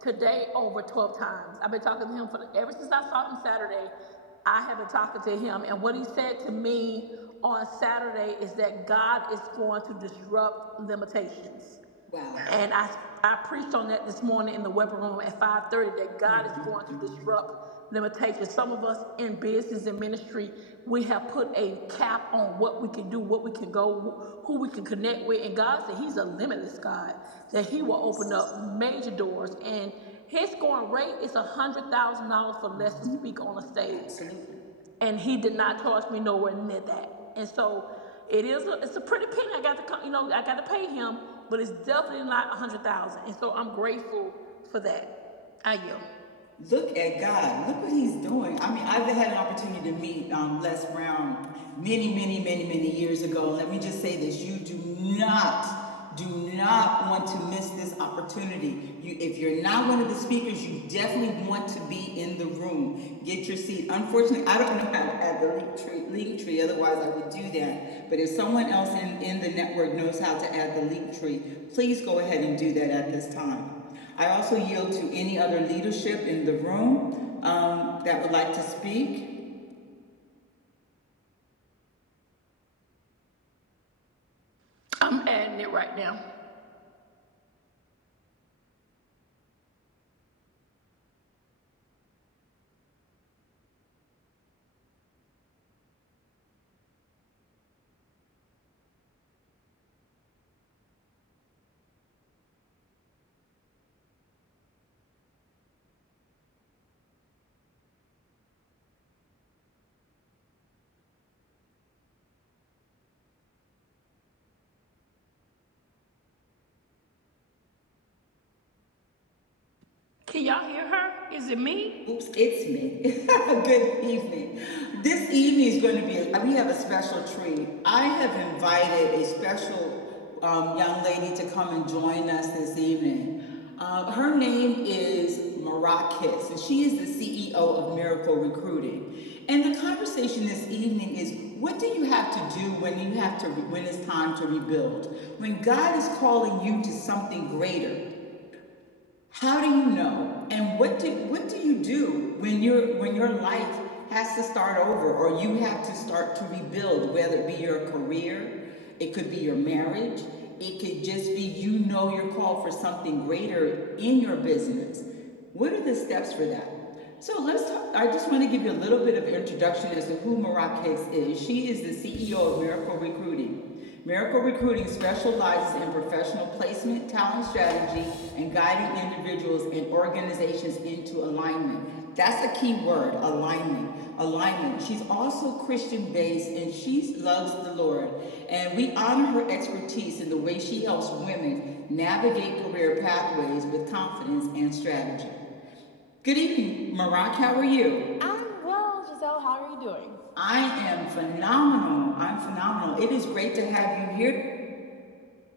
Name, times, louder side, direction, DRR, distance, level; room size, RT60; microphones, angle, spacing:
voice 1, 0.0-3.9 4.4-7.1 7.4-11.6 12.3-13.0 13.2-17.5 17.9-20.5 20.9-27.1 27.5-29.9 30.3-34.3 35.0-37.1 37.4-37.8 38.3-41.2 41.5-44.3 44.7-45.1 45.6-46.0 84.9-86.2 120.3-122.0 124.9-125.1, right 3 dB, 70° right, 8 dB, 1.6 m, -28 dB
voice 2, 12.1-12.5 16.3-17.1 32.8-33.2 34.2-34.6 46.6-51.4 51.8-55.7 56.1-71.4 71.7-73.7 74.0-77.0 77.4-79.2 122.1-130.0 130.4-148.0 149.3-153.7 154.1-158.5 159.0-160.2 160.6-165.0 165.5-166.7 167.2-173.6 174.0-181.8 182.2-191.6 191.9-195.4 196.2-198.0 200.4-204.3, left 2 dB, 55° left, 2 dB, 2.7 m, -26 dB
sound 1, 172.1-173.4 174.6-176.2 177.5-178.3, left 2 dB, 80° left, 3.4 m, -44 dB
voice 3, 198.2-200.2, left 4 dB, 30° left, 7 dB, 1.6 m, -30 dB
27.0 x 24.0 x 9.3 m, 2.4 s
head